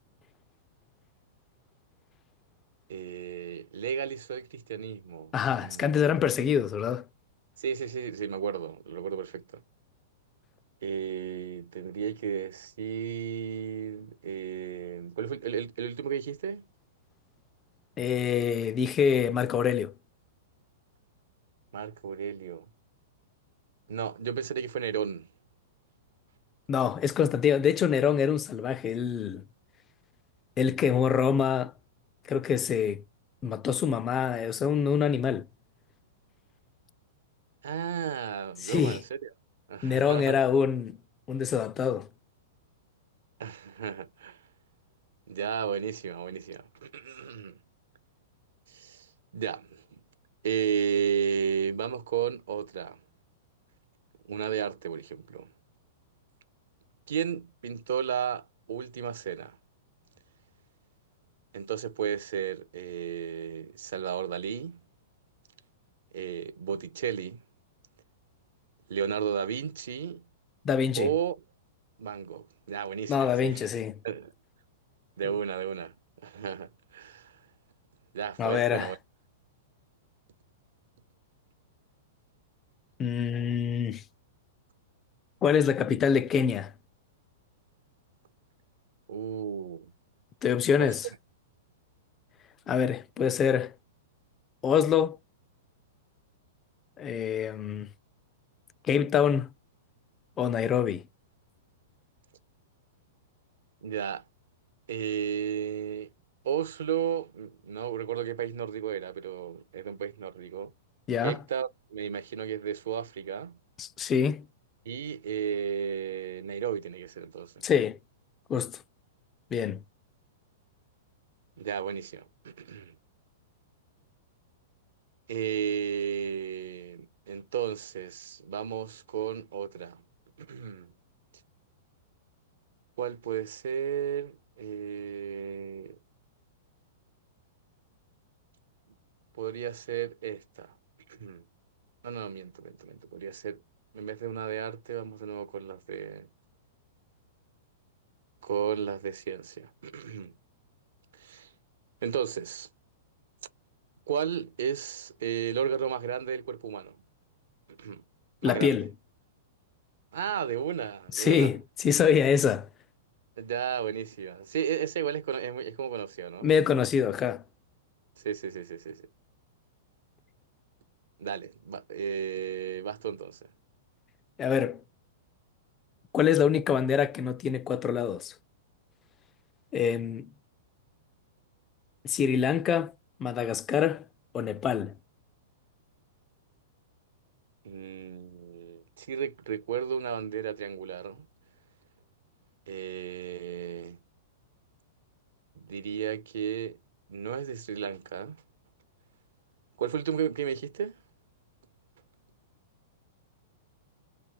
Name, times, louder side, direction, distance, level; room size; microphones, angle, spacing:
voice 1, 2.9-5.9 7.6-9.6 10.8-16.7 21.7-22.7 23.9-25.3 37.6-39.3 39.7-40.4 43.4-44.4 45.3-47.6 48.7-50.0 50.4-53.0 54.3-55.5 57.1-59.6 61.5-64.8 66.1-67.4 68.9-70.3 71.0-71.4 72.0-73.7 74.0-74.3 75.2-75.9 76.2-77.4 78.1-79.0 89.1-89.9 90.8-90.9 103.8-104.2 104.9-106.1 106.4-110.7 111.2-113.6 114.9-117.7 121.6-123.0 125.3-130.0 130.4-130.9 133.0-136.0 139.4-140.7 141.1-141.4 142.0-143.6 143.9-146.3 148.4-150.3 151.1-151.5 152.0-152.7 154.1-157.0 157.8-158.0 158.4-158.8 160.1-161.5 163.4-166.5 168.2-169.0 171.2-173.4 187.6-191.3 192.7-194.0 195.5-196.8 197.1-198.4 199.8-201.0, right 8 dB, 60° right, 0.5 m, -33 dB
voice 2, 5.3-7.0 18.0-19.9 26.7-29.4 30.6-31.7 32.3-33.0 33.4-35.5 38.6-39.0 39.8-41.0 41.3-42.1 70.6-71.1 73.1-73.9 75.2-75.3 78.4-78.9 83.0-84.0 85.4-86.7 90.4-91.1 92.7-93.7 94.6-95.2 97.0-97.9 98.9-99.5 100.4-101.0 111.1-111.4 113.8-114.5 117.6-118.0 118.5-118.8 119.5-119.8 158.4-158.9 161.1-162.7 166.4-167.4 174.4-174.8 176.1-178.3 179.7-180.3 182.0-182.9 183.2-184.0 184.3-184.9, left 7 dB, 25° left, 0.3 m, -26 dB
3.2 x 2.1 x 3.9 m
figure-of-eight pair, 100°, 0 cm